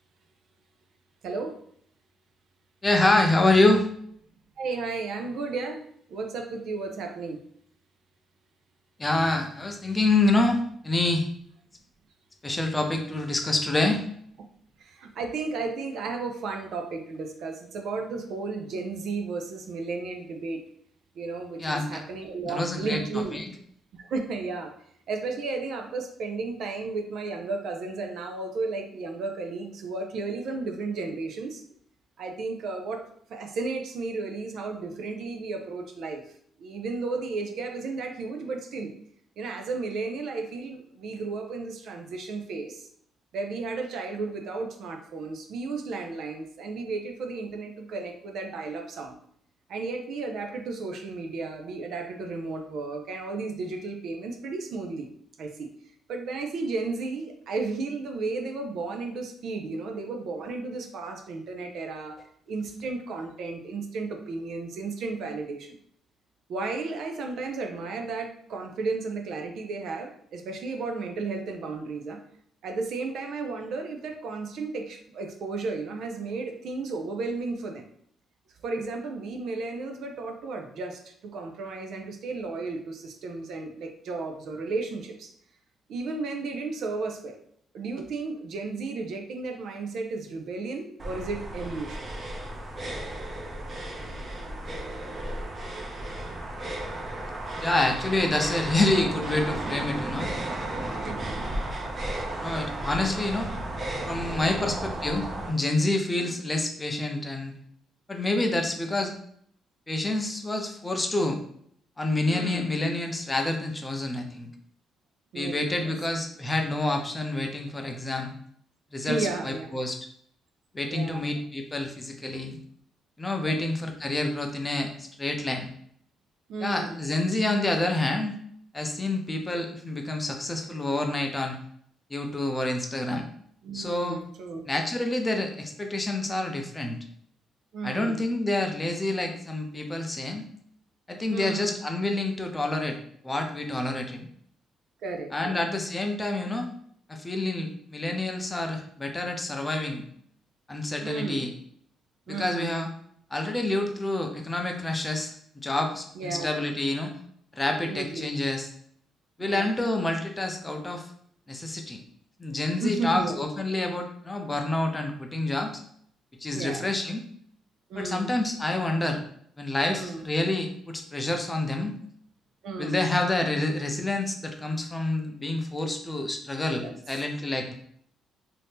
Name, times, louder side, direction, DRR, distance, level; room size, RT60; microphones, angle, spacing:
voice 1, 1.2-1.6 4.6-5.8 6.1-7.4 14.8-20.6 21.2-23.4 23.9-24.7 25.1-31.6 32.2-33.0 33.3-36.2 36.6-38.9 39.4-42.9 43.3-49.2 49.7-55.1 55.4-55.7 56.1-62.2 62.5-65.8 66.5-72.2 72.6-77.8 78.6-85.3 85.9-87.4 87.7-92.0 101.1-101.2 104.4-104.7 106.1-106.3 112.3-112.7 115.3-115.9 119.0-119.8 120.9-121.3 123.4-123.6 126.5-127.0 133.6-134.6 137.7-138.2 141.3-141.7 145.0-145.6 151.0-151.4 152.3-152.7 156.1-156.5 157.9-158.3 159.4-159.7 162.8-163.3 166.5-166.8 167.9-168.3 169.9-170.2 172.6-173.0 176.8-176.9, right 3 dB, 70° right, 4 dB, 0.5 m, -33 dB
voice 2, 2.8-3.9 9.0-10.6 10.8-11.3 12.4-14.0 21.6-22.0 22.4-23.5 97.6-100.3 102.4-103.5 104.0-107.5 108.1-109.1 109.9-111.4 112.0-114.5 115.3-118.3 118.9-120.0 120.7-122.6 123.2-125.7 126.6-128.3 128.7-131.6 132.1-133.3 133.7-134.2 134.7-137.0 137.8-140.4 141.1-143.0 143.2-144.3 145.3-146.7 147.1-150.1 150.7-151.5 152.3-152.9 153.3-157.1 157.5-158.7 159.4-161.1 161.5-162.0 162.4-165.7 166.4-167.2 168.0-169.2 169.6-171.9 172.8-177.7, left 2 dB, 20° left, 4 dB, 0.5 m, -27 dB
sound 1, 91.0-105.5, right 1 dB, 35° right, 0.7 m, -34 dB
2.7 x 2.6 x 3.5 m, 0.66 s
cardioid pair, 90°, 0 cm